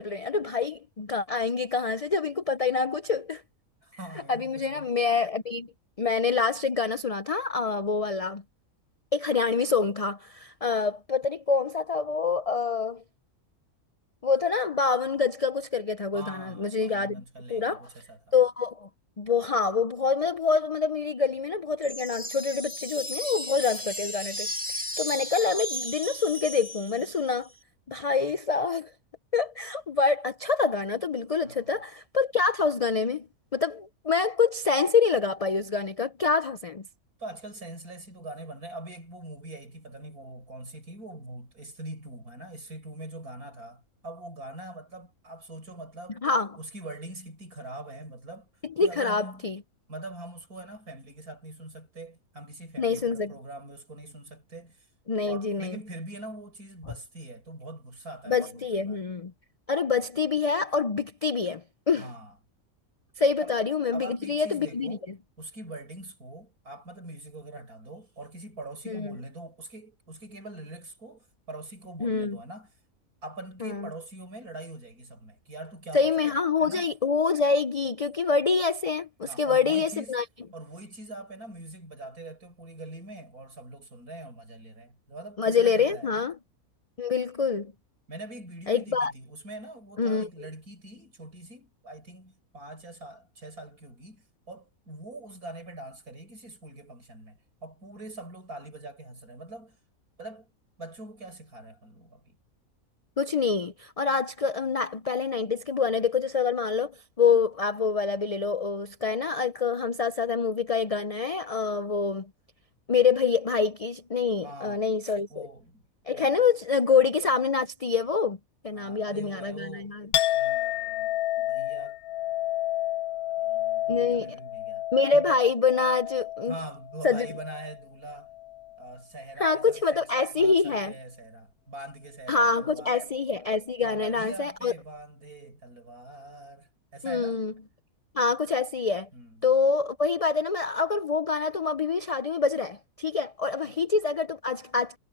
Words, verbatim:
रहे हैं। अरे भाई गा- आएंगे कहाँ से जब इनको पता ही ना कुछ। हाँ अभी वो मुझे ना, सही। मैं अभी मैंने लास्ट एक गाना सुना था, अ, वो वाला एक हरियाणवी सॉन्ग था, अ, पता नहीं कौन सा था वो, अ, वो था ना बावन गज का कुछ करके था कोई गाना, हाँ मुझे याद बावन गज का नहीं पूरा। लहंगा कुछ ऐसा था। तो वो, हाँ वो बहुत मतलब बहुत मतलब मेरी गली में ना बहुत लड़कियां डांस, छोटे छोटे बच्चे जो होते हैं वो बहुत डांस करते हैं इस गाने पे। तो मैंने कहा ला मैं एक दिन ना सुन के देखूं, मैंने सुना, भाई साहब बट अच्छा था गाना तो, बिल्कुल अच्छा था। पर क्या था उस गाने में, मतलब मैं कुछ सेंस ही नहीं लगा पाई उस गाने का, क्या था सेंस। तो आजकल सेंसलेस ही तो गाने बन रहे हैं। अभी एक वो मूवी आई थी, पता नहीं वो कौन सी थी, वो, वो स्त्री टू है ना, स्त्री टू में जो गाना था, अब वो गाना मतलब आप सोचो, मतलब हाँ उसकी वर्डिंग्स कितनी खराब है, मतलब कि इतनी अगर हम, खराब थी। मतलब हम उसको है ना फैमिली के साथ नहीं सुन सकते, हम किसी नहीं फैमिली सुन सकते। प्रोग्राम में उसको नहीं सुन सकते। नहीं और जी नहीं। लेकिन फिर भी है ना वो चीज बसती है तो बहुत गुस्सा आता है मेरे को बजती कई है, बार। हम्म। अरे बजती भी है और बिकती भी है हाँ। सही अब बता रही हूँ मैं, अब आप बिक रही एक है तो चीज बिक भी देखो, रही है। उसकी वर्डिंग्स को आप मतलब म्यूजिक वगैरह हटा दो और किसी पड़ोसी को हम्म। बोलने दो, उसके उसके केवल लिरिक्स को पड़ोसी को बोलने दो, हम्म। है ना, अपन के हाँ पड़ोसियों में लड़ाई हो जाएगी सब में कि यार तू क्या सही बोल में, रहा है हाँ है हो ना। जाएगी, हो जाएगी, क्योंकि वर्ड ही ऐसे हैं, हाँ उसके और वर्ड ही वही ऐसे चीज, बनाए हैं। और वही चीज आप है ना म्यूजिक बजाते रहते हो पूरी गली में और सब लोग सुन रहे हैं और मजा ले रहे हैं, मतलब मजे कितना ले रहे हैं, गंदा है। हाँ बिल्कुल। मैंने अभी एक वीडियो भी एक देखी बार। थी, उसमें ना वो था, हम्म। एक लड़की थी छोटी सी, आई थिंक पाँच या सा, छह साल की होगी, और वो उस गाने पे डांस कर रही है किसी स्कूल के फंक्शन में, और पूरे सब लोग ताली बजा के हंस रहे हैं, मतलब मतलब बच्चों को क्या सिखा रहे हैं अपन लोग अभी। कुछ नहीं। और आज का ना, पहले नाइन्टीज के गाने देखो, जैसे अगर मान लो वो, आप वो वाला भी ले लो, उसका है ना एक हम साथ साथ है मूवी का एक गाना है, अ, वो मेरे भाई भाई की नहीं, अ, हाँ नहीं सॉरी वो, सॉरी, एक है ना वो घोड़ी के सामने नाचती है, वो क्या नाम हाँ याद ये नहीं आ वो रहा है वो, गाना यार। अ, भैया, अरे भूल गया, नहीं, मैं भी भूल गया। मेरे भाई बना जो हाँ वो सज, भाई बना है दूल्हा, अ, सहरा हाँ है कुछ सब है, मतलब ऐसी हाँ ही सर है। पे है सहरा, बांध के सहरा हाँ कुछ तलवार, ऐसी ही है, ऐसी गाना डांस कमरिया है पे और, बांधे तलवार, ऐसा है ना। हम्म, हाँ कुछ ऐसी ही है। हम्म। तो वही बात है ना, मैं अगर वो गाना तुम अभी भी शादी में बज रहा है ठीक है, और वही चीज अगर तुम आज आज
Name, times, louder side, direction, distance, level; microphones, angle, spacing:
voice 1, 0.0-3.4 4.3-5.7 6.0-8.4 9.1-13.0 14.2-17.2 17.5-17.8 18.3-18.9 19.2-27.5 27.9-28.9 29.3-33.3 33.5-36.8 46.2-46.5 48.8-49.6 52.8-53.3 55.1-55.8 58.3-59.3 59.7-62.1 63.2-65.0 68.9-69.1 72.0-72.4 73.6-73.9 75.9-80.2 85.4-86.3 87.0-87.7 88.7-89.1 90.0-90.3 103.2-106.9 107.2-112.3 112.9-115.5 116.1-118.4 118.6-120.1 123.9-124.4 124.9-126.5 127.0-127.3 129.4-130.9 132.3-134.7 137.0-137.5 138.1-139.1 139.4-145.0, left 5 dB, 45° left, 0.4 m, -26 dB
voice 2, 3.8-5.0 16.1-18.3 31.4-31.8 37.2-46.2 46.6-48.5 48.8-49.5 49.9-54.9 55.3-59.0 61.9-62.4 63.4-63.5 63.9-65.1 65.4-72.8 73.2-76.9 79.2-80.2 80.5-86.3 88.1-99.8 100.2-100.5 100.8-102.4 114.4-114.8 115.3-115.8 116.1-116.5 118.7-120.0 120.3-122.0 123.4-124.9 125.1-125.2 126.5-128.3 128.8-130.0 130.4-133.0 133.8-137.4 139.1-139.5 143.6-143.8, right 2 dB, 90° right, 6.5 m, -43 dB
sound 1, 21.8-27.3, equal, 5° right, 2.1 m, -35 dB
Chink clink, 120.1-127.8 128.2-128.8, left 15 dB, 80° left, 1.2 m, -30 dB
omnidirectional pair, 1.5 m